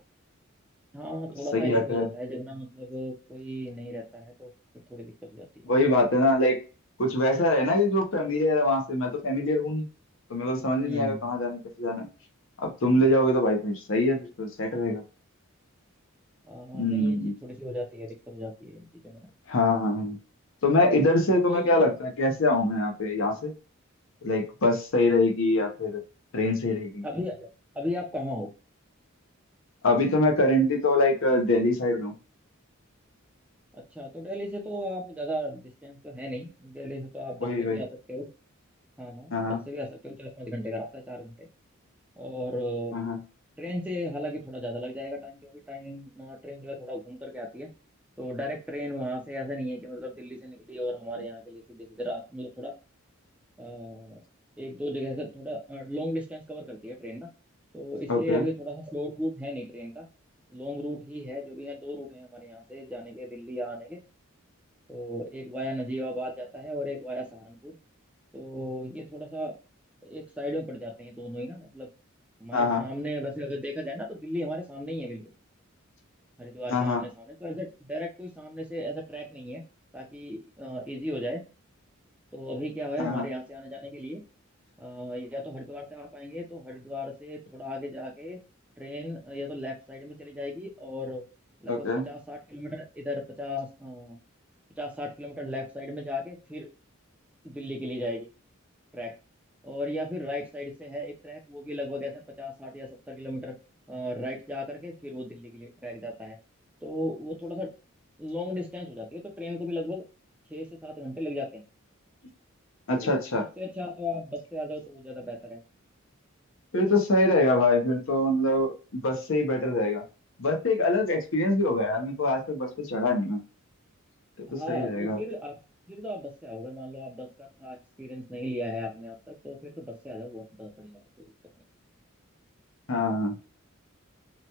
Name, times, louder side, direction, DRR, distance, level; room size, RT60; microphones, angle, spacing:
voice 1, 0.9-4.5 4.9-5.7 10.8-11.3 16.5-19.3 21.5-21.9 27.0-27.5 27.7-28.5 33.8-38.3 39.0-41.5 42.2-43.0 43.6-47.7 48.2-52.7 53.6-54.2 54.6-57.3 57.7-60.1 60.5-64.0 64.9-67.8 68.3-69.5 70.0-71.9 72.4-75.2 76.4-79.6 79.9-81.4 82.3-84.2 84.8-88.4 88.8-91.2 91.6-94.2 94.8-96.7 97.4-98.3 98.9-99.2 99.6-103.6 103.9-106.4 106.8-107.7 108.2-110.0 110.5-111.6 112.9-115.6 124.5-125.6 125.9-131.3, left 1 dB, 5° right, 1 dB, 0.5 m, -36 dB
voice 2, 1.5-2.1 5.7-6.6 7.0-9.8 10.3-12.1 12.6-15.0 16.7-17.3 19.5-20.2 20.6-23.5 24.2-26.0 26.3-27.0 29.8-32.2 37.4-37.8 39.3-39.6 42.9-43.2 58.1-58.4 72.5-72.8 76.7-77.0 83.0-83.2 91.7-92.1 112.9-113.4 116.7-120.0 120.4-123.4 124.4-125.2 132.9-133.3, left 1 dB, 65° left, 3 dB, 0.7 m, -24 dB
3.0 x 2.2 x 2.7 m, 0.33 s
head